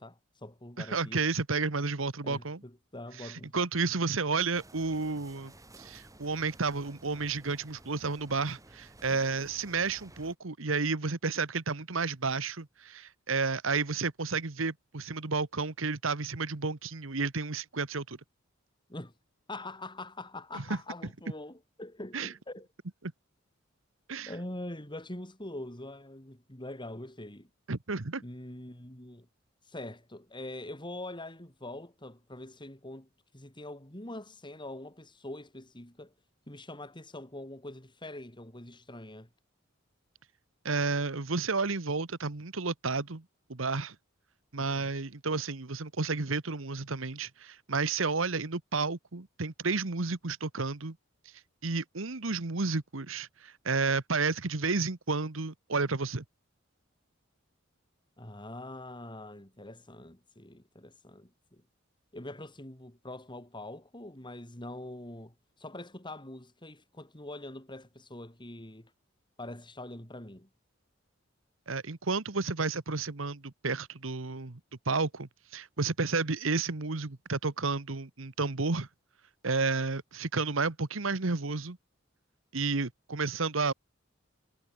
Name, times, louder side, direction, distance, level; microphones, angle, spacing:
voice 1, 0.0-1.2 2.2-3.5 18.9-19.1 19.5-22.7 24.3-27.5 28.2-29.3 29.6-33.1 33.3-36.1 36.5-39.3 58.2-61.6 62.1-68.9 69.4-70.5, left 1 dB, 25° left, 4.4 m, -44 dB
voice 2, 0.8-2.6 3.2-18.2 20.5-20.8 22.1-22.3 23.0-23.1 24.1-24.3 27.7-28.2 40.6-43.2 43.5-43.9 44.5-51.0 51.6-56.2 71.7-74.6 74.9-78.9 79.4-81.8 82.5-83.7, right 4 dB, 75° right, 1.4 m, -31 dB
sound 1, 4.5-10.4, right 1 dB, 15° right, 3.5 m, -54 dB
head